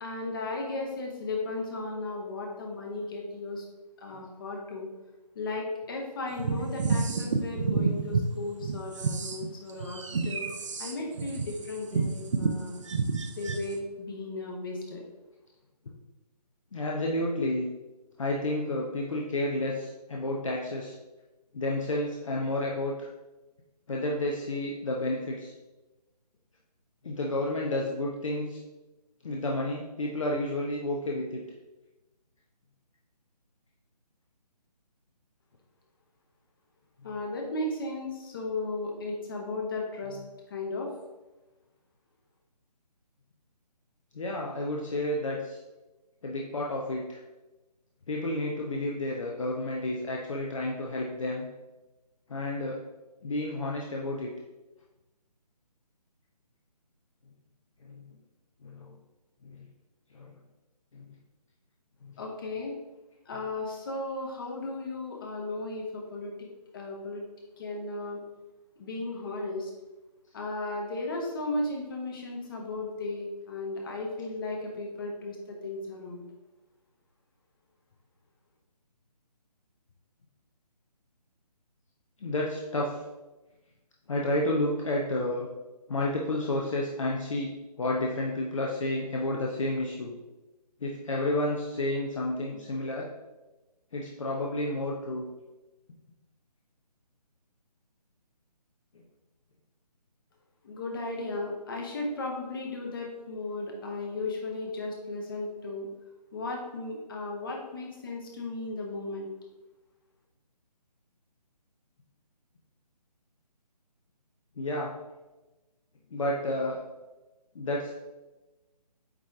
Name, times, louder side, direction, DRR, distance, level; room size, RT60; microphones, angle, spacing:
voice 1, 0.0-3.6 4.0-4.9 5.3-10.5 10.8-12.8 13.3-15.0 37.0-40.2 40.5-40.9 62.2-62.7 63.2-66.3 66.7-67.2 67.6-68.2 68.8-69.7 70.3-76.3 100.6-105.9 106.3-109.3, left 2 dB, 30° left, 0 dB, 1.1 m, -35 dB
sound 1, 6.4-8.3 8.6-13.7, right 4 dB, 45° right, 0.6 m, -29 dB
voice 2, 16.7-17.7 18.2-21.0 21.5-23.1 23.9-25.5 27.0-28.6 29.2-31.4 37.0-37.1 40.0-40.1 44.1-45.6 46.2-47.2 48.1-51.5 52.3-52.8 53.2-54.3 57.8-58.0 58.6-59.0 59.4-59.6 60.1-60.3 60.9-61.0 62.0-62.1 82.2-83.0 84.1-85.5 85.9-87.5 87.8-90.1 90.8-93.1 93.9-95.2 114.6-114.9 116.1-116.8 117.5-117.9, left 1 dB, 50° left, -2 dB, 0.8 m, -31 dB
8.7 x 3.2 x 3.7 m, 1.1 s
figure-of-eight pair, 150°, 21 cm